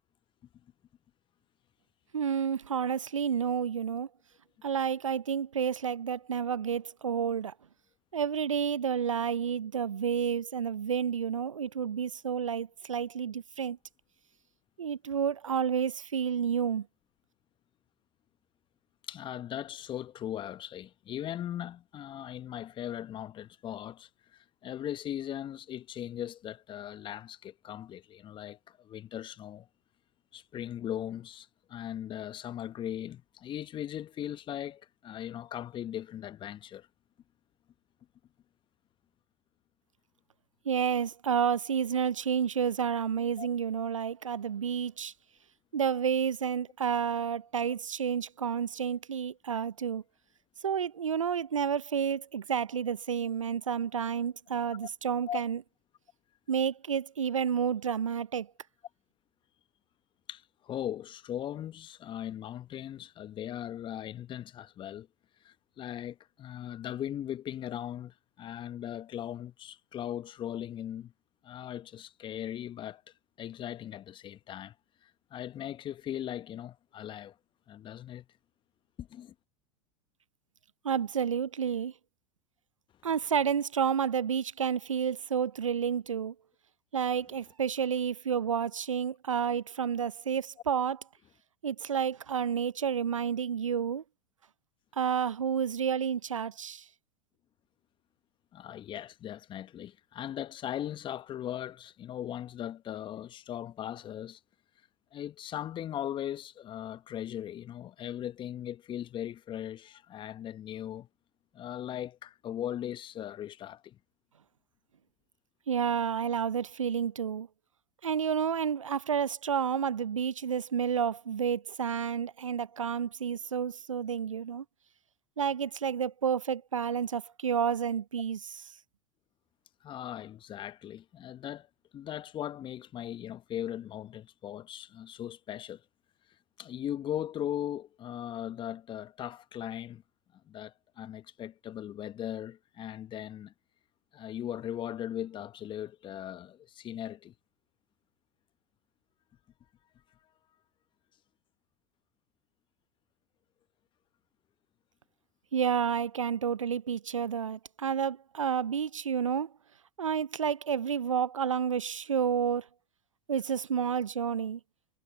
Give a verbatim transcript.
Hmm, honestly, no, you know. Like, I think praise like that never gets old. Every day, the light, the waves, and the wind, you know, it would be so light, slightly different. It would always feel new. Uh, that's so true, I would say. Even uh, in my favorite mountain spots, every seasons it changes that uh, landscape completely. You know, like winter snow, spring blooms, and uh, summer green. Each visit feels like uh, you know complete different adventure. Yes, uh, seasonal changes are amazing, you know, like at the beach, the waves and uh, tides change constantly uh, too. So it, you know, it never feels exactly the same, and sometimes uh, the storm can make it even more dramatic. Oh, storms uh, in mountains, uh, they are uh, intense as well. Like uh, the wind whipping around and uh, clouds clouds rolling in. Uh, it's just scary but exciting at the same time. Uh, it makes you feel like you know alive, uh, doesn't it? Absolutely. A sudden storm at the beach can feel so thrilling too. Like, especially if you're watching uh, it from the safe spot, it's like our nature reminding you uh, who is really in charge. Uh, yes, definitely. And that silence afterwards, you know, once that uh, storm passes, it's something always uh, treasury. You know, everything it feels very fresh and new, uh, like a world is uh, restarting. Yeah, I love that feeling too. And you know, and after a storm at the beach, the smell of wet sand and the calm sea is so soothing, you know. Like it's like the perfect balance of chaos and peace. Ah, exactly. Uh, that that's what makes my you know favorite mountain spots uh, so special. You go through uh, that uh, tough climb, uh, that unexpected weather, and then uh, you are rewarded with absolute uh, scenery. Yeah, I can totally picture that. At the uh, beach, you know, uh, it's like every walk along the shore is a small journey.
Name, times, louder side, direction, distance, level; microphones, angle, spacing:
voice 1, 2.1-4.1 4.6-7.5 8.1-13.8 14.8-16.9 40.6-45.1 45.7-50.0 50.6-55.6 56.5-58.5 80.8-81.9 83.0-86.3 86.9-91.0 91.6-94.0 95.0-96.8 115.7-117.5 118.0-124.6 125.4-128.6 155.5-159.5 160.0-162.7 163.3-164.6, right 7 dB, 85° right, 0.7 m, -30 dB
voice 2, 19.1-29.7 30.3-36.9 43.4-43.5 55.3-55.4 60.3-65.1 65.4-71.1 71.4-73.0 73.4-74.7 75.0-77.3 77.7-78.3 79.0-79.3 98.5-104.4 105.1-111.1 111.5-114.0 129.8-131.7 131.9-135.8 136.6-140.0 140.5-143.5 144.1-147.3, left 11 dB, 30° left, 1.0 m, -39 dB
figure-of-eight pair, 90°, 16 cm